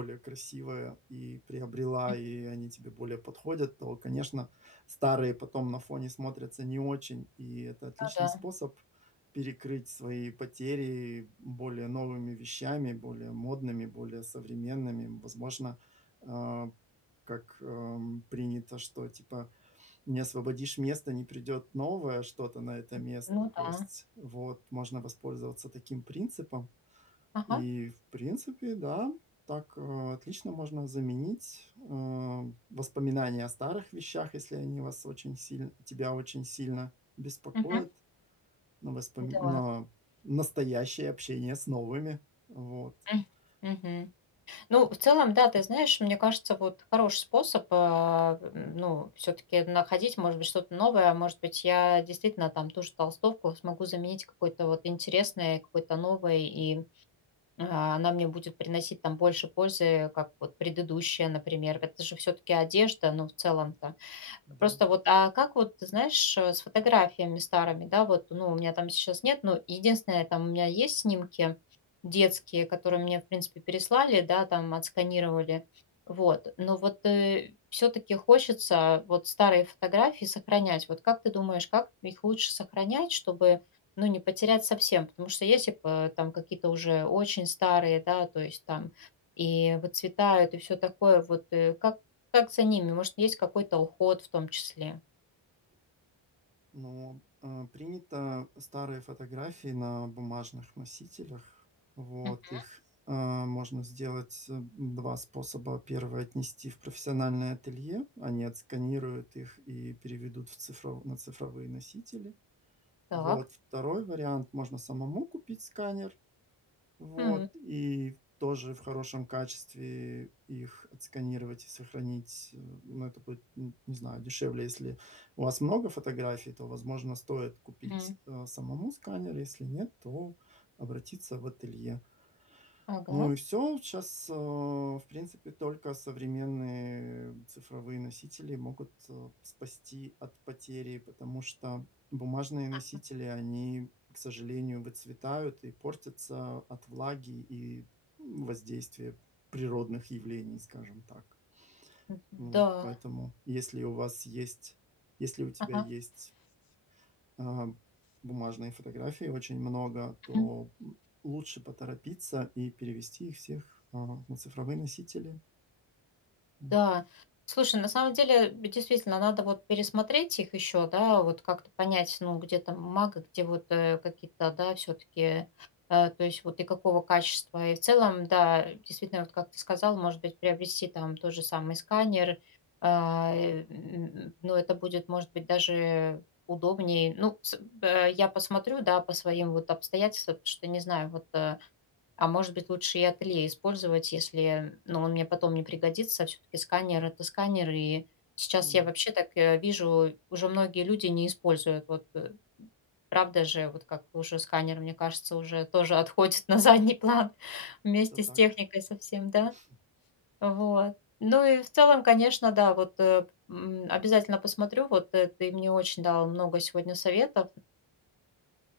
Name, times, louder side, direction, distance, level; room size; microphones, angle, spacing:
voice 1, 0.0-8.7 9.3-16.7 17.3-23.3 23.6-26.7 26.9-27.2 27.5-29.2 29.5-36.9 37.2-37.9 38.8-39.9 40.2-42.2 42.5-42.9 64.5-64.7 96.7-101.6 102.0-102.8 103.1-112.3 113.1-113.4 113.7-116.1 117.0-118.1 118.4-120.9 121.1-127.5 127.8-132.0 132.5-132.8 133.1-139.3 139.6-140.1 140.5-141.9 142.1-143.9 144.1-146.6 146.9-147.9 148.2-149.2 149.5-151.2 151.6-152.0 152.4-154.7 155.2-156.3 157.4-157.8 158.2-160.9 161.2-165.4 166.6-166.7 198.6-198.8 208.3-208.4, equal, 15° right, 0.7 m, -38 dB
voice 2, 8.0-8.4 23.3-23.8 27.3-27.6 37.5-37.8 39.3-39.6 43.1-43.2 43.6-44.1 44.5-56.8 57.6-60.3 60.6-71.5 72.0-75.6 76.1-83.6 84.0-89.1 89.4-91.9 92.3-95.0 102.2-102.6 113.1-113.4 117.2-117.5 127.9-128.1 132.9-133.3 152.1-152.9 155.7-155.8 160.3-160.5 166.7-167.0 167.5-174.0 174.4-174.9 175.2-175.4 175.9-182.3 182.8-186.2 186.5-191.6 192.2-198.0 198.4-202.3 202.6-202.7 203.1-209.5 210.4-210.9 211.2-213.2 213.5-217.6, left 7 dB, 45° left, 0.7 m, -28 dB
3.3 x 3.0 x 2.7 m
wide cardioid pair, 95°, 49 cm